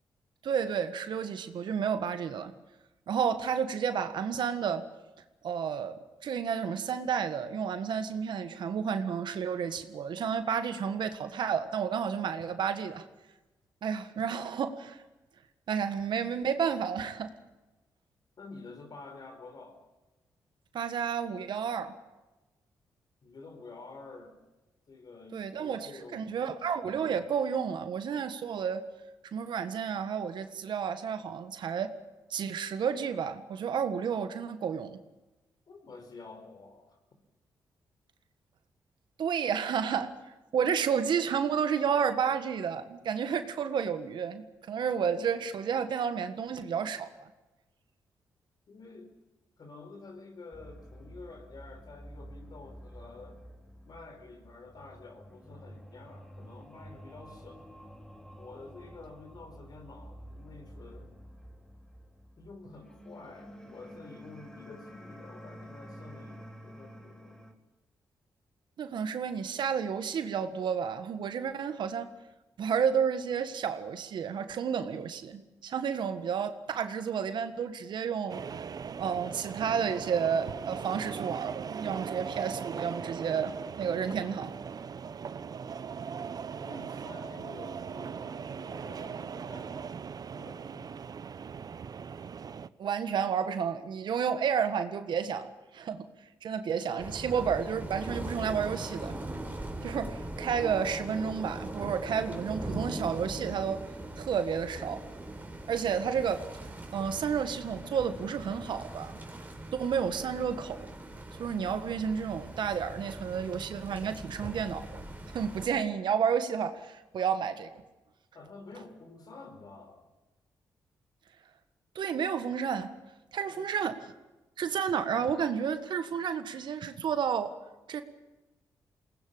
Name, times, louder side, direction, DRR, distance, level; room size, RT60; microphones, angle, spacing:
voice 1, 0.4-2.5 3.1-4.8 5.4-6.0 6.2-13.0 13.8-15.0 15.7-17.3 20.7-21.9 25.3-28.8 29.3-31.9 32.3-35.0 39.2-40.1 40.5-47.3 68.8-72.1 72.6-78.4 79.0-84.5 92.8-96.1 96.4-99.1 99.8-103.8 104.2-105.0 105.7-106.4 106.9-109.2 109.7-110.9 111.3-115.0 115.3-117.7 122.0-122.9 123.3-124.0 124.6-127.5 127.9-128.0, right 7 dB, 70° right, 10 dB, 1.6 m, -31 dB
voice 2, 18.4-19.9 23.2-24.4 24.9-25.5 25.8-26.5 35.7-37.0 48.7-49.1 49.6-53.4 53.8-57.8 58.4-61.1 62.4-67.5 86.5-91.0 118.3-120.1 123.5-123.7, left 3 dB, 55° left, 6 dB, 4.8 m, -49 dB
sound 1, 50.5-67.5, equal, 10° left, 3.9 m, -50 dB
sound 2, 78.3-92.7, right 6 dB, 55° right, 0.8 m, -39 dB
sound 3, 97.0-115.7, right 1 dB, 20° right, 4.3 m, -41 dB
22.0 x 19.0 x 8.7 m, 1.1 s
supercardioid pair, 55°, 8 cm